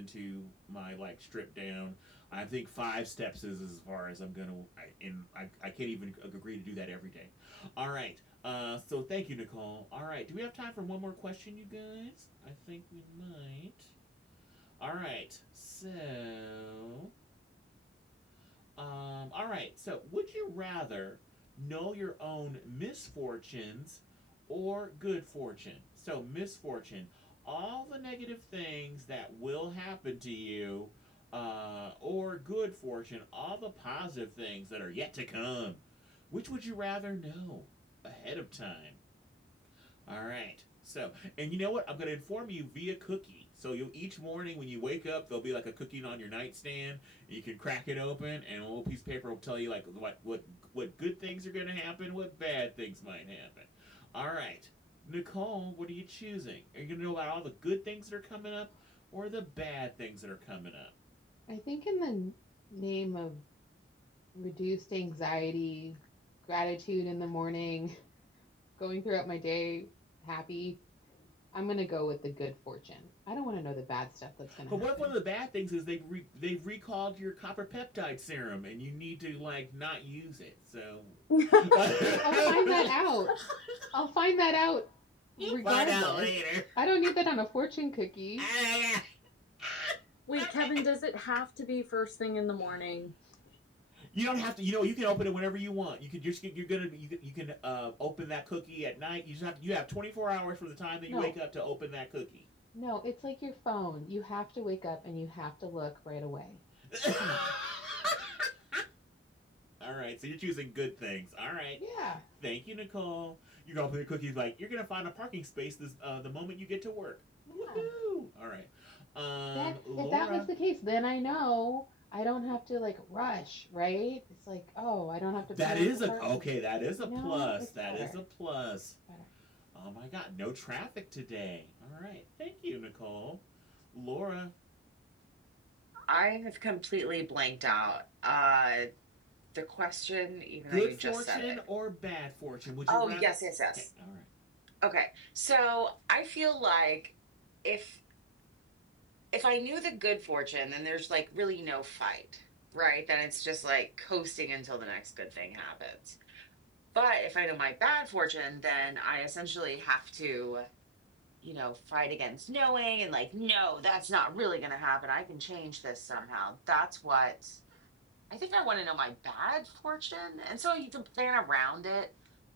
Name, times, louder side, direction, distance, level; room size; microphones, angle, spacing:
voice 1, 0.0-8.1 8.4-12.1 12.4-13.9 14.8-17.1 18.8-21.2 21.6-24.0 24.5-30.9 31.3-35.8 36.1-37.6 38.0-38.9 39.8-40.5 40.8-53.5 53.8-54.6 55.0-60.9 74.5-81.2 81.6-82.9 83.4-83.9 85.4-86.7 87.0-87.1 88.4-89.1 89.6-90.0 90.4-90.8 92.6-92.9 93.9-102.4 106.8-108.9 109.8-112.1 112.4-117.1 117.5-120.5 125.3-128.9 129.7-133.4 133.9-134.5 140.7-143.2 144.0-144.2, equal, 5° right, 0.9 m, -38 dB
voice 2, 61.5-62.3 62.7-63.4 64.3-66.0 66.5-68.0 68.8-69.9 70.2-70.7 71.5-74.7 82.1-83.3 83.9-84.9 85.4-86.3 86.8-88.5 101.1-101.3 102.7-106.6 107.2-107.4 111.8-112.2 117.5-117.9 119.5-124.2 124.5-126.2 127.0-127.5 127.9-128.1 129.1-129.2, left 1 dB, 30° left, 0.6 m, -34 dB
voice 3, 81.3-81.8 82.4-82.5 82.8-82.9 90.3-93.1, left 5 dB, 85° left, 0.5 m, -29 dB
voice 4, 135.9-138.9 139.5-141.6 142.9-143.8 144.8-147.0 147.6-148.0 149.3-152.4 152.7-156.5 156.9-160.7 161.4-167.6 168.3-172.1, right 4 dB, 85° right, 0.8 m, -32 dB
2.9 x 2.6 x 3.8 m
head